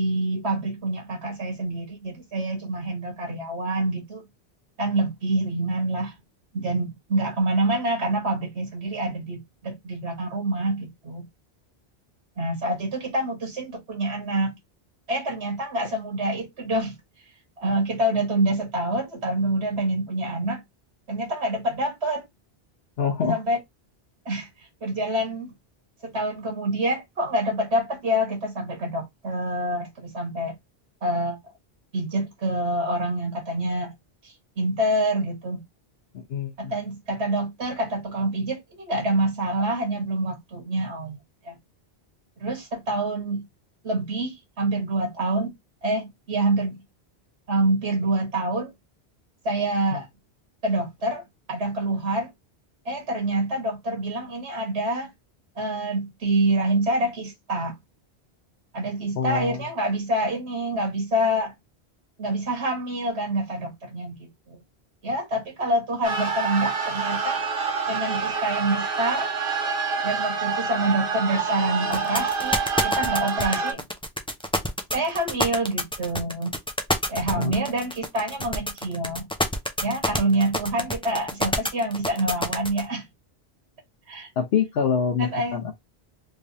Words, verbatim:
pabrik punya kakak saya sendiri, jadi saya cuma handle karyawan gitu, kan lebih ringan lah. Dan nggak kemana-mana karena pabriknya sendiri ada di, di belakang rumah gitu. Nah saat itu kita mutusin untuk punya anak. Eh ternyata nggak semudah itu dong. Uh, kita udah tunda setahun, setahun kemudian pengen punya anak, ternyata nggak dapat-dapat. Oh. Sampai berjalan setahun kemudian kok nggak dapat-dapat ya, kita sampai ke dokter, terus sampai uh, pijet ke orang yang katanya pinter gitu. Kata kata dokter, kata tukang pijet ini nggak ada masalah, hanya belum waktunya. Oh ya. Terus setahun lebih, hampir dua tahun, eh ya hampir hampir dua tahun saya ke dokter, ada keluhan, eh ternyata dokter bilang ini ada Uh, di rahim saya ada kista, ada kista, oh. Akhirnya nggak bisa ini, nggak bisa nggak bisa hamil kan kata dokternya gitu. Ya tapi kalau Tuhan berkehendak ternyata dengan kista yang besar dan waktu itu sama dokter bersaran operasi, kita nggak operasi, saya hamil gitu, saya hamil dan kistanya mengecil. Ya karunia Tuhan, kita siapa sih yang bisa ngelawan ya. Tapi kalau misalkan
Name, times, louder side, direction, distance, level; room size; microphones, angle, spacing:
voice 1, 0.0-4.2 4.8-6.1 6.5-11.3 12.4-14.5 15.1-16.9 17.6-20.6 21.1-22.2 23.2-23.6 24.2-24.5 24.8-25.5 26.0-30.6 31.0-31.4 31.9-33.9 34.6-35.6 36.6-41.2 41.4-41.6 42.4-43.4 43.8-45.5 45.8-46.8 47.5-48.7 49.4-50.1 50.6-51.2 51.5-52.3 52.8-55.1 55.6-57.8 58.7-61.5 62.2-64.6 65.0-67.4 67.9-69.3 70.0-73.8 74.9-76.5 77.1-79.3 79.8-83.1 84.1-84.3 85.2-85.6, right 1 dB, 85° right, 1.6 m, -26 dB
voice 2, 23.0-23.4 36.1-36.7 49.9-50.0 59.2-59.6 77.4-77.5 84.4-85.7, left 6 dB, 75° left, 0.9 m, -25 dB
sound 1, 66.0-73.7, right 5 dB, 60° right, 1.1 m, -27 dB
sound 2, 71.9-82.8, left 1 dB, 10° left, 0.3 m, -26 dB
3.2 x 3.2 x 2.6 m
omnidirectional pair, 1.1 m